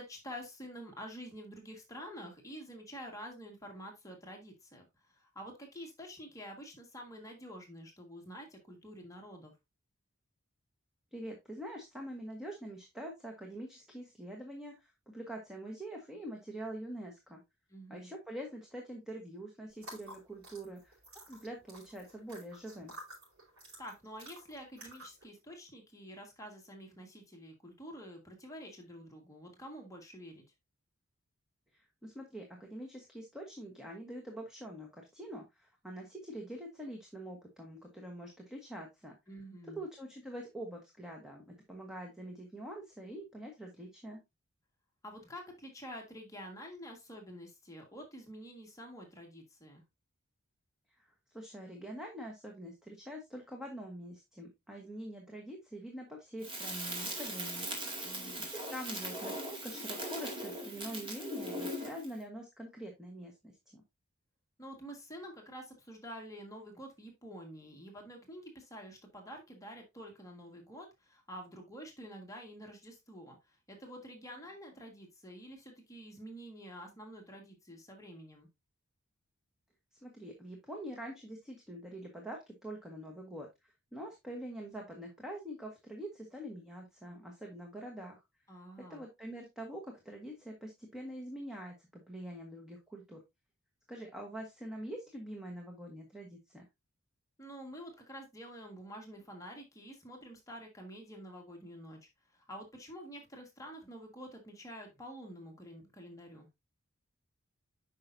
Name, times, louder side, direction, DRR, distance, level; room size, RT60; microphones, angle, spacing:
voice 1, 0.0-9.5 17.7-18.1 23.8-30.4 39.3-39.8 45.0-49.8 58.0-58.5 64.6-78.5 88.5-89.0 97.4-106.5, equal, 15° left, 1 dB, 1.6 m, -48 dB
voice 2, 11.1-17.4 17.9-21.0 21.3-23.0 31.7-39.1 39.7-44.2 51.0-51.1 51.3-57.7 58.4-63.8 80.0-88.2 88.8-93.2 93.9-96.7, right 1 dB, 5° right, 1 dB, 1.2 m, -45 dB
sound 1, 19.7-25.3, right 1 dB, 75° right, 4.7 m, -52 dB
Crackle, 56.4-62.1, right 1 dB, 25° right, 2.0 m, -40 dB
8.6 x 5.7 x 2.6 m, 0.21 s
head